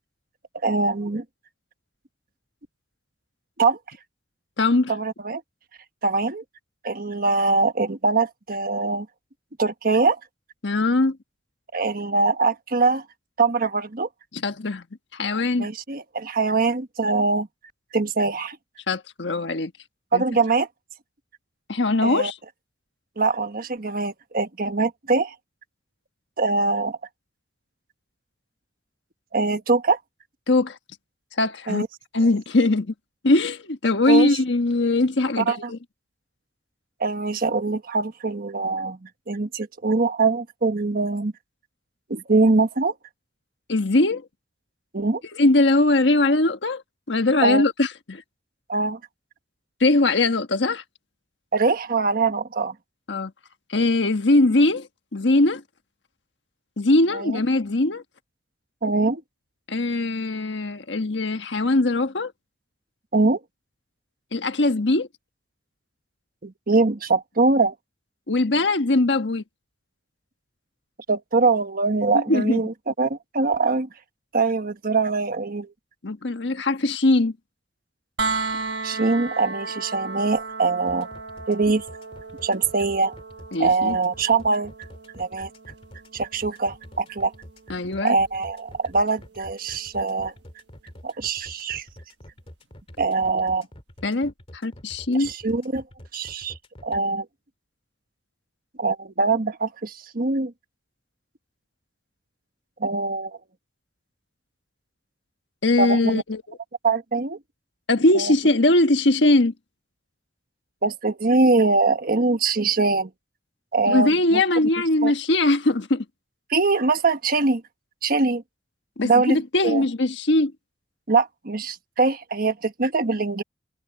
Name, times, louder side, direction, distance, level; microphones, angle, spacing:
voice 1, 0.6-1.2 3.6-3.8 4.9-5.4 6.0-6.4 6.8-9.1 9.6-10.2 11.7-13.0 13.4-14.1 15.6-17.5 17.9-18.6 20.1-20.7 22.0-22.3 23.2-25.3 26.4-27.0 29.3-30.0 31.7-31.9 34.1-34.3 35.4-35.7 37.0-41.3 42.1-42.9 44.9-45.2 47.4-47.6 48.7-49.0 51.5-52.7 57.1-57.4 58.8-59.2 63.1-63.4 66.4-67.7 71.1-73.9 74.3-75.7 78.8-81.1 81.5-81.8 82.4-83.1 83.6-84.7 85.2-85.5 86.1-87.3 88.0-90.3 91.0-91.8 93.0-93.6 95.2-95.8 96.1-96.6 96.8-97.3 98.8-100.5 102.8-103.4 105.8-106.2 106.8-107.4 108.1-108.3 110.8-113.1 113.7-114.4 115.0-115.1 116.5-117.6 118.0-118.4 119.0-119.4 119.6-119.8 121.1-123.4, right 3 dB, 55° right, 1.3 m, -22 dB
voice 2, 4.6-4.9 10.6-11.2 14.3-14.8 15.1-15.7 18.9-19.7 20.1-20.2 21.7-22.4 30.5-30.8 31.4-31.8 32.1-32.9 33.2-35.8 43.7-44.3 45.3-46.8 47.1-48.2 49.8-50.8 53.1-53.3 53.7-55.6 56.8-58.0 59.7-62.3 64.3-65.1 68.3-69.4 72.1-72.6 76.0-77.3 83.5-84.0 87.7-88.1 94.0-94.3 94.6-95.3 105.6-106.6 107.9-109.5 113.9-116.0 119.0-120.5, left 2 dB, 80° left, 1.4 m, -21 dB
sound 1, 78.2-90.0 91.9-92.0, right 3 dB, 75° right, 1.4 m, -35 dB
sound 2, 80.9-97.0, equal, 35° left, 2.3 m, -45 dB
head